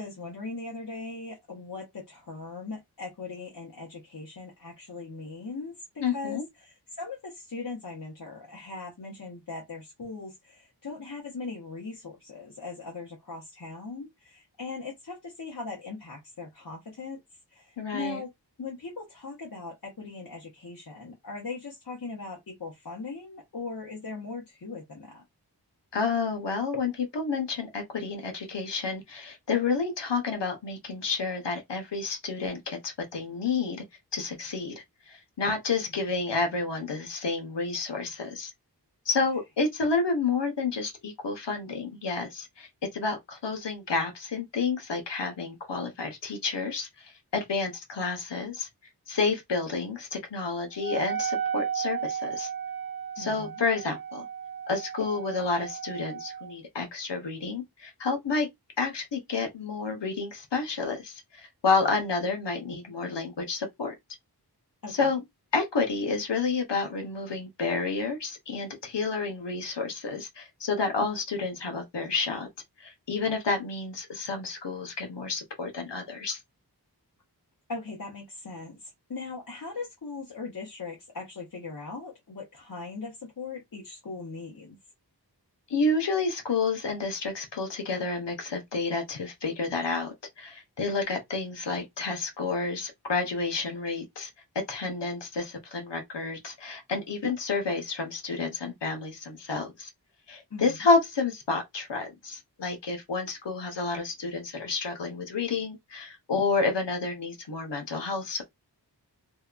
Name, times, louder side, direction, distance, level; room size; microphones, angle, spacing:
voice 1, 0.0-5.8 6.1-17.2 17.5-18.3 18.6-25.2 53.2-53.6 64.8-65.0 77.7-84.8 100.5-100.8, left 3 dB, 55° left, 0.8 m, -39 dB
voice 2, 6.0-6.4 17.8-18.2 25.9-33.8 34.1-38.5 39.0-48.7 49.1-52.5 53.2-54.3 54.7-58.5 58.8-63.9 64.9-65.2 65.5-72.5 72.8-76.4 85.7-94.3 94.5-99.9 100.3-108.4, left 4 dB, 90° left, 0.8 m, -30 dB
Wind instrument woodwind instrument, 50.8-56.5, right 8 dB, 60° right, 0.7 m, -34 dB
2.7 x 2.2 x 2.4 m
wide cardioid pair, 60°, 41 cm